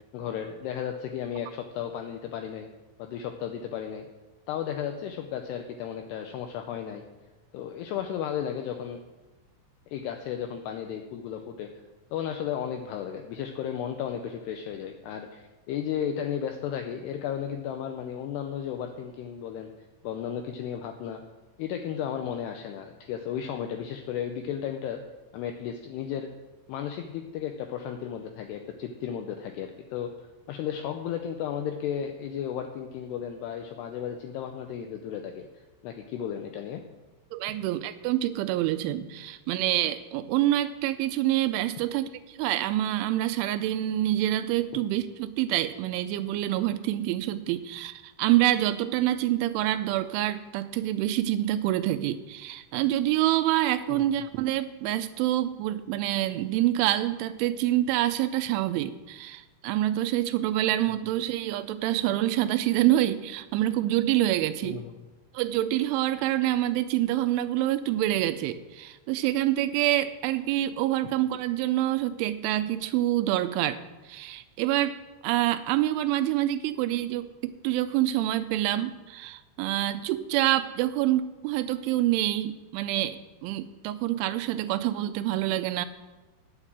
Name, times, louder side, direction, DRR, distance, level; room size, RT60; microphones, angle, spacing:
voice 1, 0.1-2.7 3.0-4.1 4.5-7.0 7.5-9.0 9.9-11.7 12.1-19.7 20.0-21.2 21.6-25.0 25.3-26.3 26.7-30.1 30.5-35.4 35.8-36.8 53.9-54.1 64.6-64.9, left 9 dB, 85° left, 5 dB, 2.4 m, -34 dB
voice 2, 37.3-64.8 65.3-73.8 74.1-75.0 75.2-85.9, right 14 dB, 85° right, 11 dB, 3.0 m, -26 dB
9.7 x 8.2 x 7.4 m, 1.2 s
omnidirectional pair, 5.5 m